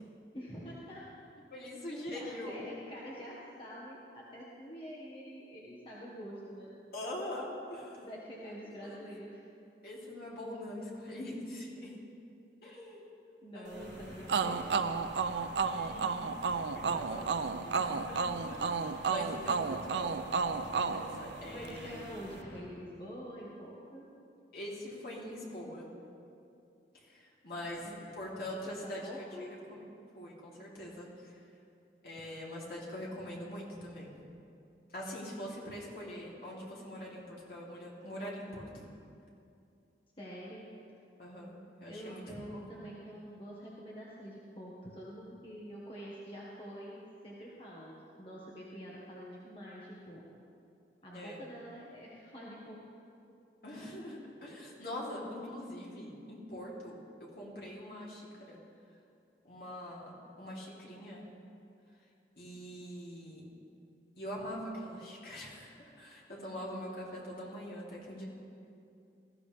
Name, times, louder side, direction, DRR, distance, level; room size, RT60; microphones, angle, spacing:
voice 1, 0.3-1.1 2.1-6.7 7.9-9.4 13.4-15.1 16.8-16.9 21.5-24.0 27.8-28.0 28.5-29.5 40.2-40.7 41.9-50.2 51.0-52.9, equal, 30° left, -6 dB, 1.6 m, -46 dB
voice 2, 1.5-2.7 6.9-8.1 8.6-9.1 9.8-12.0 12.6-13.0 13.5-13.9 15.7-21.9 24.5-25.9 26.9-29.8 30.1-31.4 32.0-34.1 34.9-38.9 41.2-41.5 41.8-42.3 42.7-42.8 51.1-51.4 53.6-58.6 59.4-60.1 60.4-61.2 62.4-63.4 64.2-68.2, left 1 dB, 55° left, -5 dB, 3.2 m, -43 dB
sound 1, 13.7-22.6, equal, 75° left, 3.9 m, -50 dB
sound 2, 14.3-21.9, right 5 dB, 80° right, 0.5 m, -32 dB
20.0 x 14.5 x 3.4 m, 2.6 s
head